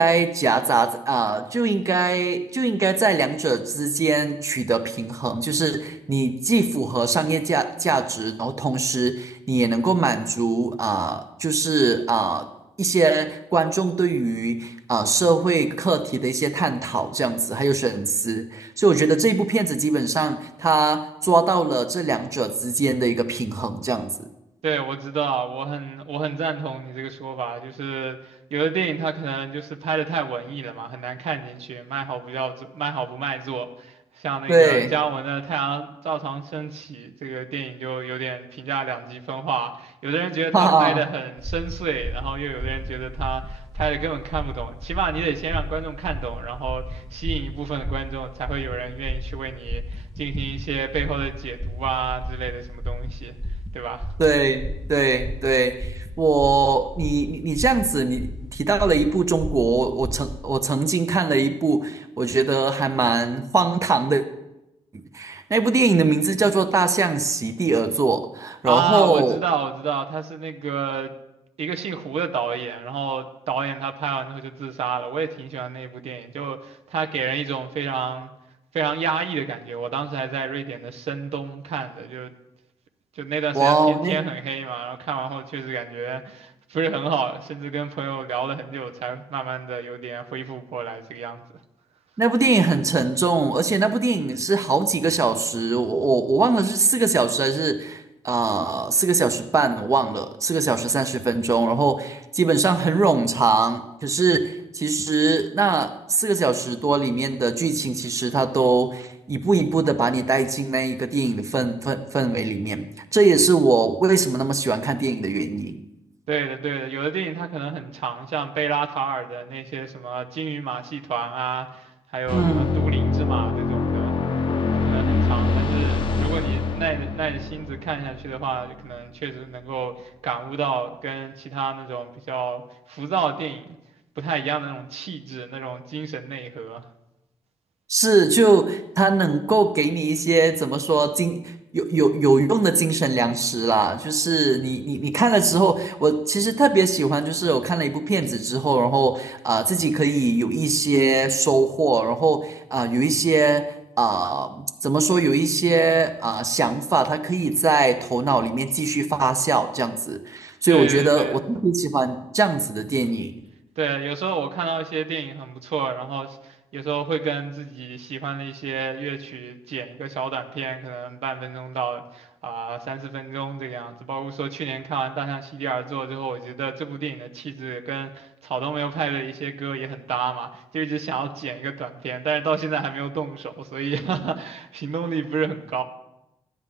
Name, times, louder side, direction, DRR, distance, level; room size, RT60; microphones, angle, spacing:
voice 1, 0.0-12.5 12.8-24.3 34.5-34.9 40.5-41.0 54.2-64.2 65.1-69.4 83.5-84.2 92.2-112.9 113.1-115.8 122.3-122.7 137.9-163.3, right 4 dB, 30° right, 9 dB, 0.7 m, -21 dB
voice 2, 24.6-53.4 53.7-54.0 68.6-71.1 71.6-78.3 78.7-82.3 83.2-91.4 116.3-124.1 124.8-132.6 132.9-133.8 134.2-136.8 160.7-161.4 163.8-166.4 166.7-185.8, right 6 dB, 90° right, 8 dB, 0.7 m, -29 dB
Real heartbeat sound faster, 41.4-60.6, equal, ahead, 1.1 m, -33 dB
sound 1, 122.3-128.9, left 3 dB, 55° left, 0.6 m, -24 dB
13.0 x 9.7 x 3.7 m, 0.90 s
cardioid pair, 110°, 10 cm